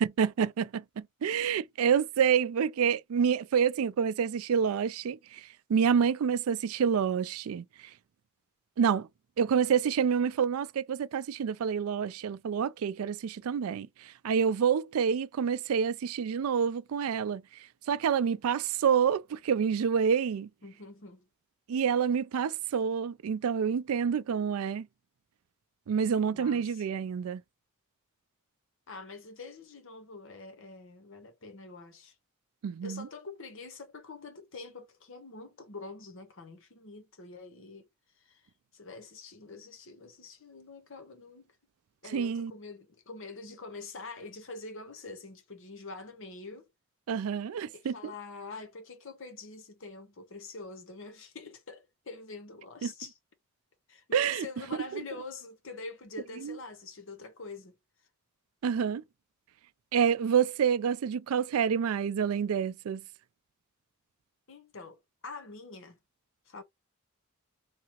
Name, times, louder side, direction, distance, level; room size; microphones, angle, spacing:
voice 1, 0.0-7.6 8.8-9.1 9.4-17.4 17.9-20.5 21.7-24.9 25.9-27.4 32.6-33.1 42.1-42.5 47.1-48.1 52.8-52.9 54.1-54.4 54.9-55.0 56.4-56.5 58.6-59.0 59.9-63.0, right 7 dB, 80° right, 0.4 m, -28 dB
voice 2, 20.6-21.3 26.3-26.8 28.9-32.1 32.8-37.8 38.2-38.5 38.7-41.5 42.0-46.7 47.7-53.1 53.9-57.8 64.5-65.0 65.2-66.0 66.5-66.6, left 3 dB, 60° left, 0.9 m, -45 dB
3.2 x 2.9 x 2.9 m
head